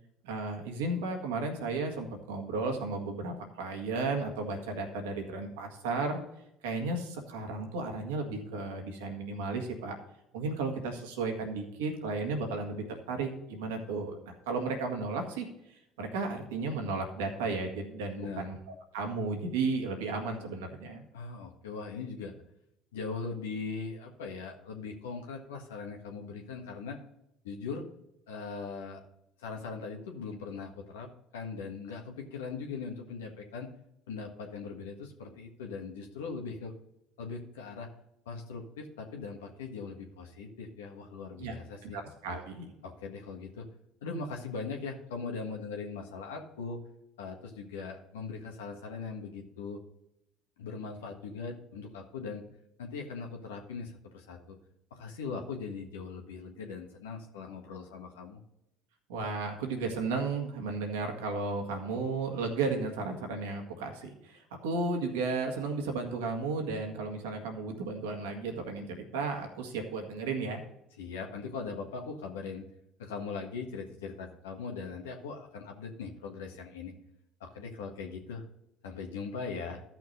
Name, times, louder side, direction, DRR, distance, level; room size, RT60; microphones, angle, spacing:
voice 1, 0.2-6.2 6.6-10.0 10.3-18.6 18.9-21.0 41.4-41.6 41.8-42.7 59.1-70.6, right 3 dB, 85° right, 3 dB, 1.8 m, -34 dB
voice 2, 21.1-22.3 22.9-27.0 27.4-27.9 28.3-29.0 29.4-31.1 31.3-33.7 34.1-36.8 37.2-37.9 38.2-42.0 42.8-43.6 44.0-46.8 47.2-49.8 50.6-52.4 52.8-54.6 54.9-58.4 71.0-72.7 73.0-76.9 77.4-78.4 78.8-79.8, left 4 dB, 90° left, 2 dB, 1.5 m, -40 dB
13.0 x 6.1 x 4.1 m, 0.83 s
hypercardioid pair, 70°, 0 cm